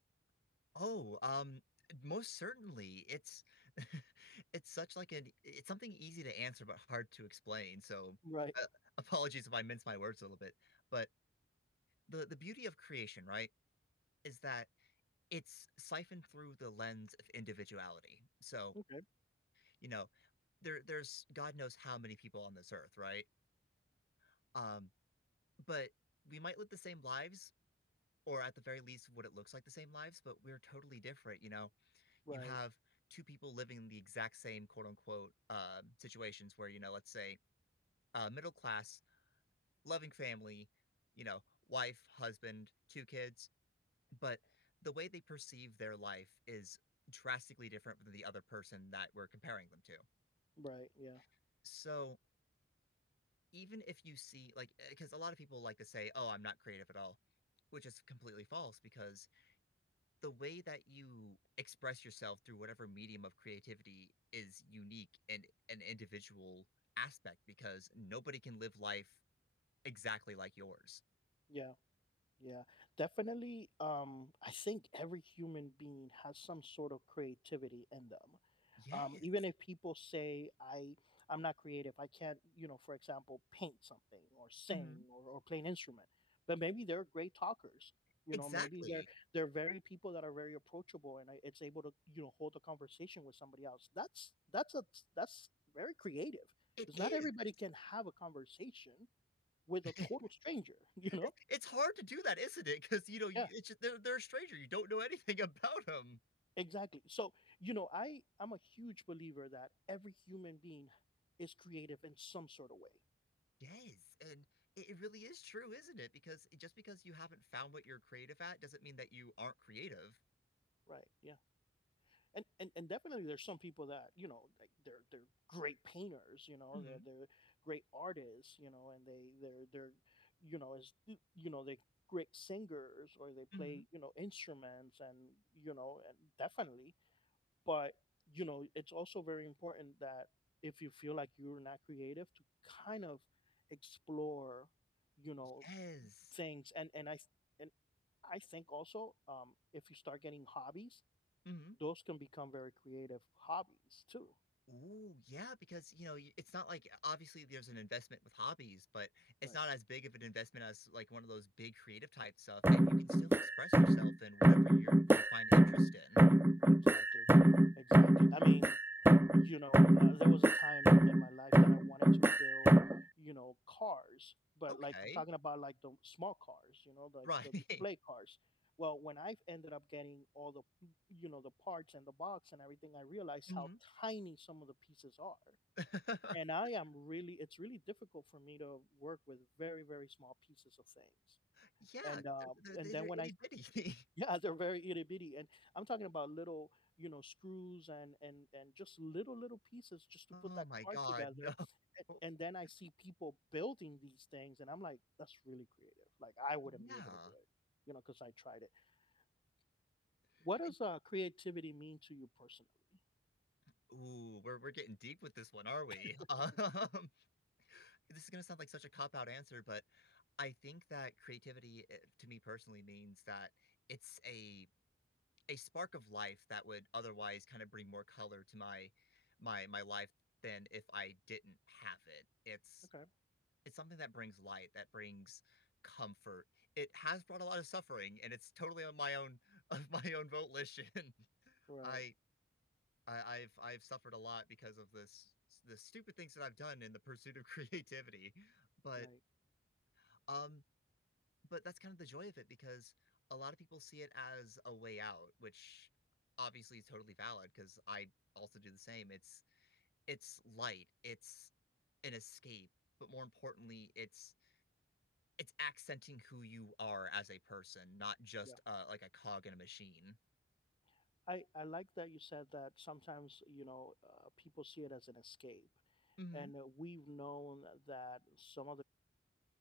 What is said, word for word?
Oh, um, most certainly. It's it's such like an it's something easy to answer, but hard to explain, so, Right. uh, apologies if I mince my words a little bit, but the the beauty of creation, right, is that it's siphoned through the lens of individuality. So, Okay. you know, there there's God knows how many people on this earth, right? Um, but we might live the same lives, or at the very least, what it looks like the same lives, but we're totally different, you know? You Right. have two people living in the exact same, quote, unquote, um, situations where, you know, let's say, uh, middle class, loving family, you know, wife, husband, two kids, but the way they perceive their life is drastically different than the other person that we're comparing them to. Right, yeah. So, even if you see like, because a lot of people like to say, "Oh, I'm not creative at all," which is completely false because the way that you express yourself through whatever medium of creativity is unique and an individual aspect because nobody can live life exactly like yours. Yeah. Yeah. Definitely, um, I think every human being has some sort of creativity in them. Um, even Yes. if people say I I'm not creative, I can't, you know, for example, paint something or Mhm. sing or, or play an instrument, but maybe they're great talkers. You know, maybe they're Exactly. they're very people that are very approachable, and I, it's able to, you know, hold a conversation with somebody else. That's that's a that's very creative It because not is. everybody can have a conversation with a total stranger. You know? It's hard to do that, isn't it? Because you know, you Yeah. it's just they're they're a stranger, you don't know anything about them. Exactly. So, you know, I I'm a huge believer that every human being is creative in some sort of way. Yes, and it it really is true, isn't it? Because just because you haven't found what you're creative at doesn't mean that you aren't creative. Right. Yeah. And and and definitely there's some people that, you know, like they're they're great painters, you know, they're Mhm. they're great artists, you know, and they they're they're you know, as you know, they great singers or they Mhm. play, you know, instruments and you know, and definitely. But, you know, it's also very important that if you feel like you're not creative to kind of explore, you know, Yes. things and and I th- and I think also um if you start getting hobbies, Mhm. those can become very creative hobbies too. Ooh, yeah, because, you know, y it's not like obviously, there's an investment with hobbies, but it's Right. not as big of an investment as, like, one of those big creative type stuff, and you can still express yourself in whatever you you find interest in. Exactly. Exactly. I mean, you know, uh, there was a time in my life that I wanted to build, you know, cars, but like I'm Okay. talking about like the small cars, you know, like the Right. display cars. Well, when I've ended up getting all the, mm, you know, the parts and the box and everything, I realized how Mhm. tiny some of the pieces are. And I am really, it's really difficult for me to work with very, very small pieces of things. Yeah, And, um, they're and they're then they're when I itty-bitty. yeah, they're very itty bitty, and I'm talking about little, you know, screws and and and just little little pieces just to put Oh that my car god, together. no. And, and then I see people building these things, and I'm like, that's really creative. Like I wouldn't be able to do Yeah. it, you know, because I tried it. What does uh, creativity mean to you personally? Ooh, we're we're getting deep with this one, are we? Um, this is gonna sound like such a cop out answer, but I think that creativity, eh, to me personally, means that it's a a spark of life that would otherwise kinda bring more color to my my my life than if I didn't have it. It's Okay. it's something that brings light, that brings comfort. It has brought a lot of suffering, and it's totally on my own of my own volition. Right. I I I've I've suffered a lot because of this the stupid things that I've done in the pursuit of creativity. But, Right. um, but that's kind of the joy of it because a lot of people see it as a way out, which obviously is totally valid because I also do the same. It's it's light, it's an escape, but more importantly, it's it's accenting who you are as a person, not Yeah. just, uh, like a cog in a machine. I I like that you said that sometimes you know uh, people see it as an escape, Mhm. and uh, we've known that some of the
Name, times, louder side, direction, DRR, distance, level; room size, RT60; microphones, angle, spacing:
voice 1, 0.7-1.6 1.9-8.2 8.5-8.7 9.0-11.1 12.1-13.5 14.2-14.7 15.3-18.7 19.8-20.1 20.6-23.2 24.5-24.9 25.7-25.9 26.2-27.5 28.3-31.7 31.9-32.7 33.1-37.4 38.1-39.0 39.8-40.7 41.2-41.4 41.7-43.5 44.2-44.4 44.8-46.8 47.1-50.0 51.6-52.2 53.5-57.2 57.7-59.5 60.2-66.6 67.0-69.1 69.8-71.0 78.8-79.2 84.7-85.0 88.3-89.1 96.8-97.3 100.0-100.1 101.0-101.2 101.5-106.2 113.6-114.4 114.8-120.2 126.7-127.1 133.5-133.8 145.6-146.3 151.4-151.8 154.7-166.2 174.7-175.2 177.2-177.8 183.5-183.8 185.8-186.4 191.6-194.0 200.3-201.7 202.1-202.2 206.8-207.3 213.9-217.1 217.7-223.5 223.9-224.7 225.5-228.9 229.4-230.1 230.4-232.9 233.7-236.4 236.8-241.1 241.5-241.6 241.8-242.1 243.1-249.1 250.0-250.6 251.5-252.9 253.3-255.9 256.4-258.1 258.4-259.4 260.1-261.5 262.0-262.7 263.0-264.3 265.6-270.2 276.2-276.5, left 3 dB, 60° left, 5.9 m, -47 dB
voice 2, 32.3-32.6 50.6-51.2 71.5-71.8 72.4-78.4 78.7-86.1 86.5-87.9 88.3-95.5 95.7-96.5 96.9-99.1 99.7-100.2 100.4-101.3 103.4-103.5 106.6-111.0 111.4-112.9 120.9-121.4 122.3-131.8 132.1-136.9 137.7-137.9 138.3-140.3 140.6-142.3 142.6-143.2 143.7-144.7 145.2-145.7 146.3-147.2 147.6-147.7 148.2-151.0 151.8-154.3 159.4-159.6 166.7-167.3 167.8-168.8 169.3-172.8 173.2-177.3 177.8-178.4 178.8-185.4 186.3-190.3 191.0-191.1 192.0-193.3 194.2-196.7 197.0-201.5 202.2-205.9 206.2-207.4 207.9-208.7 210.4-212.6 232.9-233.1 241.7-242.0 249.0-249.2 268.5-268.6 271.3-274.3 274.6-275.7 276.3-278.8, left 1 dB, 30° left, 7.4 m, -47 dB
sound 1, 162.6-164.1 164.4-165.9 166.2-169.5 169.7-171.2 171.5-173.0, right 1 dB, 10° right, 0.6 m, -27 dB
open air
head